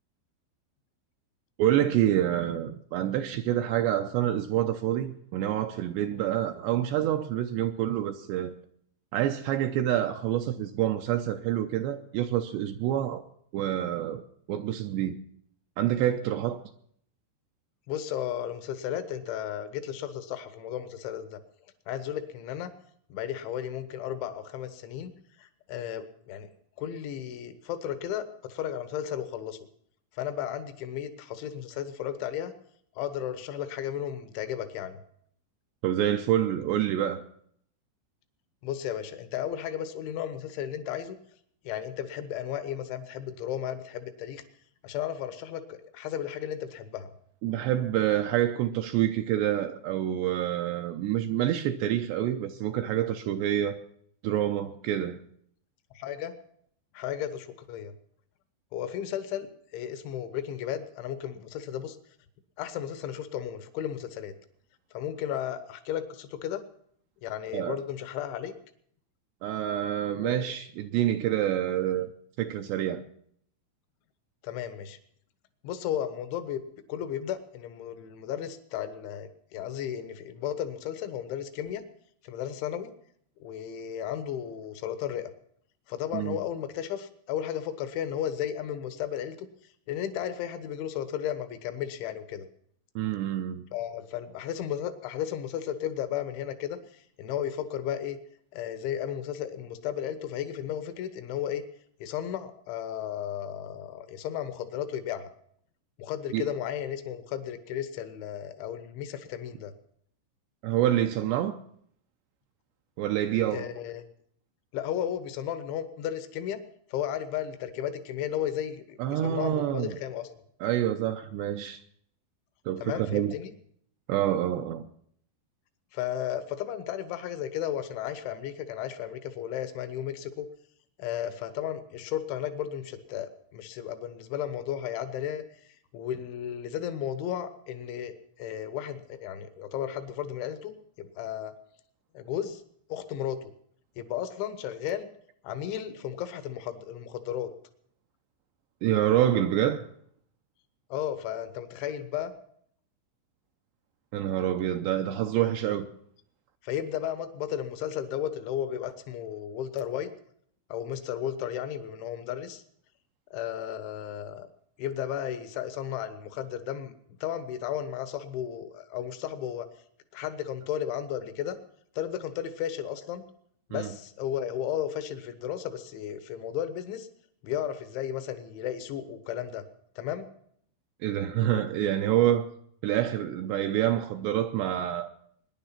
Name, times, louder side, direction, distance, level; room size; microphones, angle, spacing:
voice 1, 1.6-8.5 9.1-13.2 13.5-14.2 14.5-15.2 15.8-16.6 35.8-37.2 47.4-53.8 54.2-55.2 67.5-67.8 69.4-72.1 72.4-73.0 86.1-86.4 93.0-93.7 106.3-106.5 110.6-111.6 113.0-113.7 119.0-120.0 120.6-121.8 122.7-123.3 124.1-124.8 148.8-149.9 154.1-155.9 173.7-173.9 181.0-182.5 182.8-185.1, right 12 dB, 80° right, 2.7 m, -27 dB
voice 2, 17.9-21.4 21.9-22.7 23.1-25.1 25.4-26.5 26.8-29.6 30.1-32.5 33.0-35.0 38.6-41.2 41.7-44.4 44.8-47.1 56.0-56.4 56.9-57.9 58.7-62.0 62.6-64.3 64.9-66.6 67.2-68.5 70.2-70.5 74.4-75.0 75.6-76.6 76.9-81.8 82.2-82.9 83.4-85.3 85.9-89.5 89.9-92.5 93.7-98.2 98.5-101.6 102.0-105.3 106.0-109.7 113.5-114.0 114.7-116.6 116.9-120.3 122.8-123.5 125.9-130.5 131.0-135.4 135.9-140.7 141.0-141.5 142.2-142.6 142.9-143.5 144.0-145.1 145.4-147.5 150.9-152.3 156.6-160.1 160.7-162.6 163.3-164.5 164.8-166.9 167.2-169.7 170.1-171.6 172.0-173.2 173.7-177.1 177.4-179.6 180.0-180.3, left 10 dB, 75° left, 3.5 m, -34 dB
22.0 x 10.5 x 5.8 m
omnidirectional pair, 5.5 m